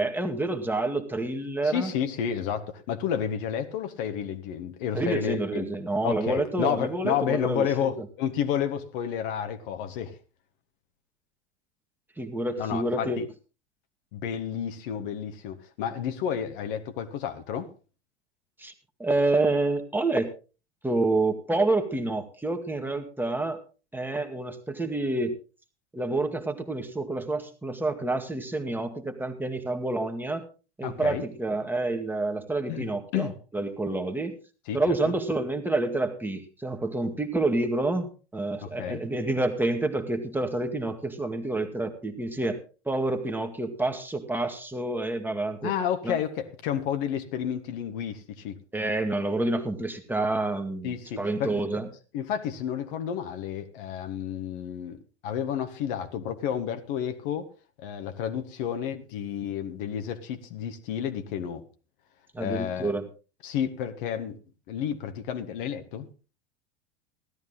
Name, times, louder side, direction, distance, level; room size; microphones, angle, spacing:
voice 1, 0.0-1.9 4.9-7.9 12.2-13.2 18.6-18.7 19.0-20.3 20.8-23.6 23.9-25.4 25.9-30.4 30.8-33.3 33.5-34.3 34.7-42.6 42.9-45.7 46.0-46.2 48.7-51.9 62.3-63.0, right 2 dB, 5° right, 1.8 m, -28 dB
voice 2, 1.6-5.7 6.0-10.2 12.6-13.3 14.1-17.7 30.8-31.2 32.7-33.4 34.7-35.1 38.6-39.0 45.6-48.6 50.8-51.7 52.1-57.5 57.8-61.6 62.4-62.9 63.4-64.4 64.7-66.1, left 9 dB, 50° left, 1.7 m, -31 dB
16.5 x 12.5 x 3.8 m
figure-of-eight pair, 85°, 33 cm